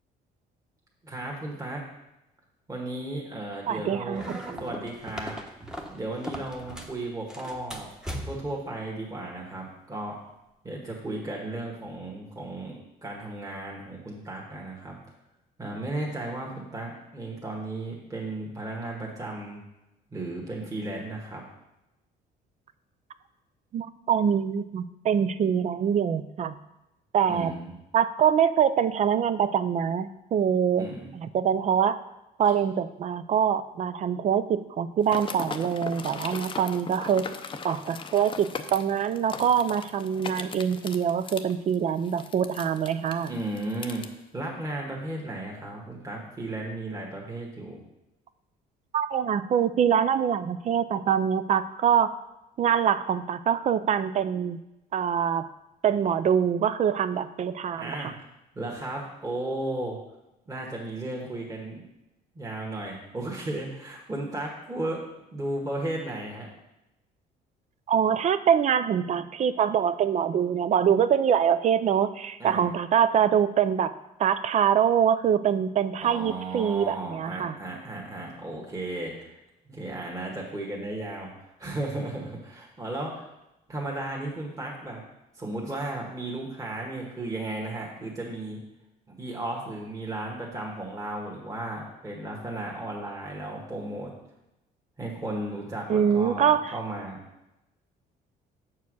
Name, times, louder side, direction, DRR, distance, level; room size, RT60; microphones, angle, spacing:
voice 1, 1.0-1.8 2.7-4.2 4.6-5.4 5.9-7.9 8.2-10.2 10.6-15.0 15.6-19.6 20.1-21.4 27.3-27.7 30.8-31.1 43.3-44.0 44.3-47.8 57.7-58.1 58.5-60.0 60.5-61.8 62.3-65.0 65.3-66.5 72.4-72.7 76.0-79.4 79.7-81.3 81.6-83.2 83.7-85.0 85.3-88.6 89.1-94.1 95.0-97.2, right 2 dB, 20° right, -2 dB, 1.7 m, -35 dB
voice 2, 3.7-4.7 23.7-26.5 27.1-27.6 27.9-30.9 31.1-32.0 32.4-37.3 37.6-43.4 48.9-52.1 52.6-54.6 54.9-55.5 55.8-58.1 67.9-73.9 74.2-77.6 95.9-96.7, right 8 dB, 45° right, 13 dB, 0.5 m, -24 dB
sound 1, 4.1-7.0 7.3-8.6, equal, 5° right, 1.0 m, -38 dB
sound 2, 35.0-44.1, left 5 dB, 30° left, 0.6 m, -39 dB
7.1 x 4.7 x 6.3 m, 0.92 s
cardioid pair, 110°, 17 cm